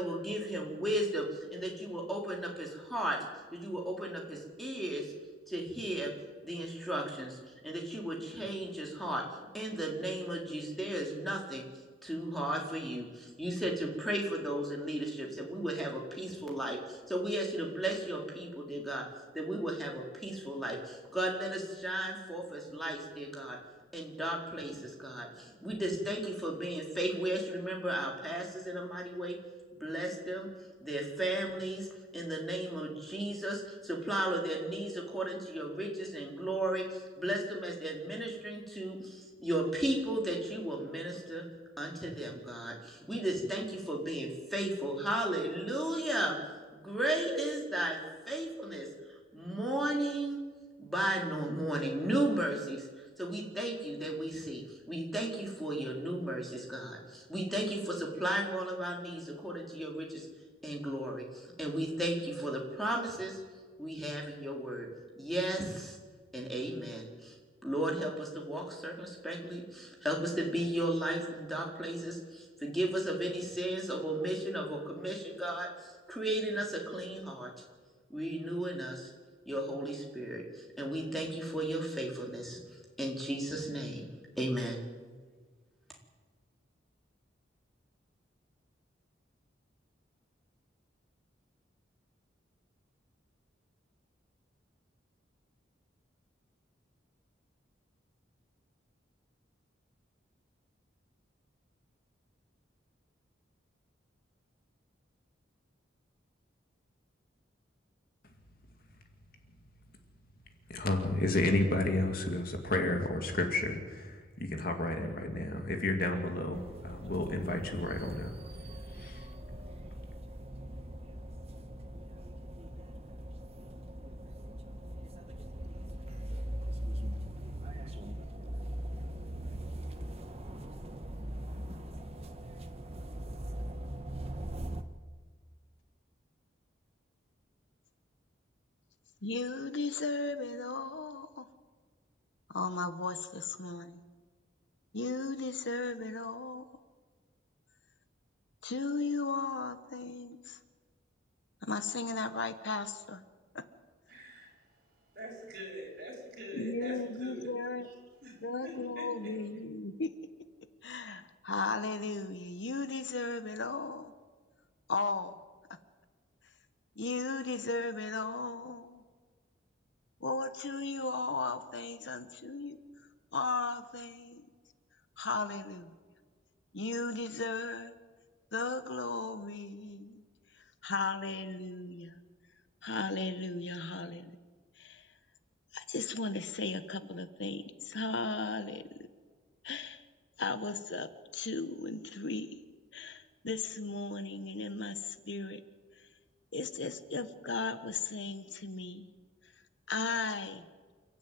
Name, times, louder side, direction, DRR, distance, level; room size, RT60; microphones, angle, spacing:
voice 1, 0.0-3.2 3.5-5.1 5.5-6.1 6.4-7.4 7.6-9.2 9.5-11.6 12.0-19.0 19.3-23.6 23.9-29.4 29.8-30.5 30.8-31.9 32.1-41.4 41.8-46.3 46.7-48.0 48.3-50.4 50.8-52.9 53.2-60.3 60.6-63.4 63.8-64.9 65.2-66.0 66.3-67.3 67.6-77.5 78.1-79.1 79.5-84.0 84.4-84.8, right 1 dB, ahead, -1 dB, 4.0 m, -35 dB
voice 2, 110.7-118.3 119.0-119.2, left 2 dB, 50° left, 5 dB, 2.6 m, -31 dB
sound 1, 116.5-134.8, right 1 dB, 30° right, 1.3 m, -41 dB
voice 3, 139.2-141.4 142.5-144.0 144.9-146.6 148.6-150.6 151.6-153.2 153.5-153.6 156.5-157.9 158.4-160.1 160.8-164.1 164.9-165.3 167.0-169.0 170.2-172.8 173.3-174.5 175.2-175.9 176.7-178.0 178.5-180.2 180.8-182.2 182.8-184.3 184.8-185.0 185.7-188.8 189.6-190.0 190.4-192.5 192.9-195.6 196.5-199.1 199.9-200.6, left 3 dB, 70° left, 12 dB, 1.1 m, -36 dB
voice 4, 154.1-154.5 155.1-157.5 158.2-158.3 158.6-159.0, equal, 50° right, -1 dB, 7.0 m, -44 dB
29.5 x 12.5 x 9.3 m, 1.5 s
head